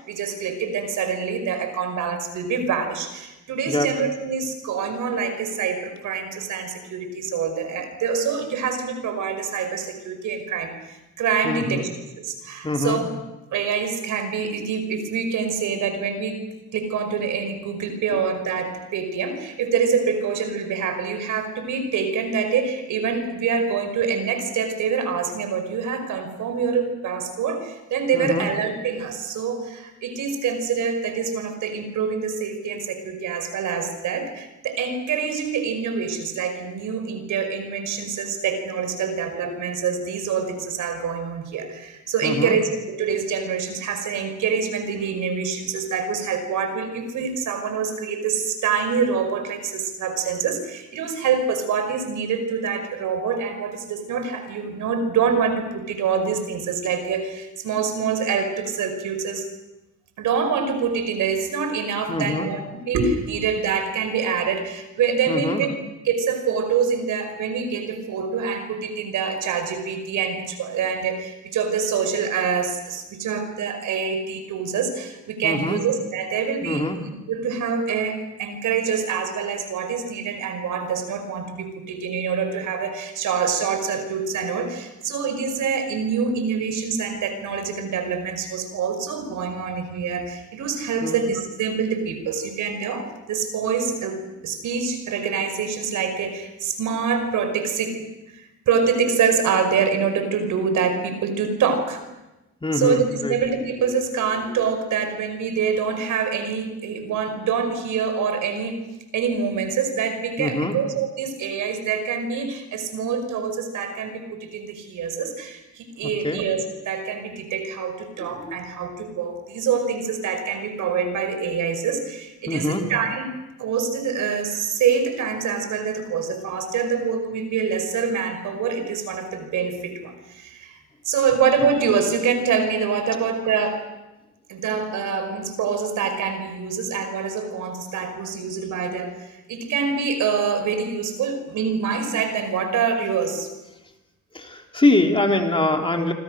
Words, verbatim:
We just click it, then suddenly the account balance will be vanished. Today's Yeah. generation is going on like a cyber crimes and securities all the uh, there- so it has to be provided cyber security and crime crime Mm-hmm. detection systems. So Mm-hmm. A Is can be if if we can say that when we click onto the any Google Pay or that Paytm, if there is a precaution will be happening, you have to be taken that day. Even we are going to a next steps, they were asking about you have confirmed your passcode, then they were Mm-hmm. alerting us. So it is considered that is one of the improving the safety and security as well as that the encouraging the innovations like new inter inventions as technological developments as these all things are going on here. So Mm-hmm. encouraging today's generations has an encouragement in the innovations as that was help what will if we- someone was create this tiny robot like substances, it was help us what is needed to that robot and what is does not have you not don't want to put it all these things as like uh, small small electric circuits as don't want to put it in there. It's not enough that what Mm-hmm. we needed that can be added. Where then when we Mm-hmm. get some photos in the when we get a photo and put it in the chat G P T and which one- and which of the social uh, s- which of the A I T tools is we can use this Mm-hmm. and they will be Mm-hmm. able to have a encourage us as well as what is needed and what does not want to be put it in in order to have a short, short circuits and all. So it is a in new innovations and technological developments was also going on here. It was helps the disabled peoples. You can tell this voice uh, speech recognitions like a smart prosthetic prosthetic cells are there in order to do that people to talk. So the Mm-hmm. Right. disabled people just can't talk that when we they don't have any eh, one don't hear or any any movements is that we can because of Mm-hmm. these A Is there can be a small tones that can be put it in the ears is- he- Okay. ears that can be detect how to talk and how to walk. These all things is that can be provided by the A Is. is. It is a Mm-hmm. time cost uh, save the times as well as the cost. The faster the work will be a lesser manpower. It is one of the benefit one. So what about yours? You can tell me the, what about the the uh, means process that can be used and what is the cons that was used by the. It can be uh, very useful in my side. Then what are yours? See, I mean, uh, I'm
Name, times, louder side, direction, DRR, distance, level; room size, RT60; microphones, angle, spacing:
voice 1, 0.0-11.9 12.2-13.1 13.5-16.3 16.7-59.4 60.2-62.6 62.9-65.7 66.1-76.9 77.3-102.0 102.7-108.8 109.1-130.8 131.0-133.8 134.5-143.5, right 6 dB, 80° right, 7 dB, 5.4 m, -25 dB
voice 2, 11.4-11.9 12.6-13.0 28.1-28.5 42.2-42.6 62.1-62.5 65.3-65.6 75.4-75.8 76.6-77.0 91.0-91.2 102.6-103.4 110.4-110.8 116.0-116.4 118.2-118.6 122.5-122.9 144.3-146.1, left 2 dB, 15° left, 3 dB, 3.6 m, -24 dB
26.5 x 26.0 x 6.5 m, 0.97 s
cardioid pair, 90°, 30 cm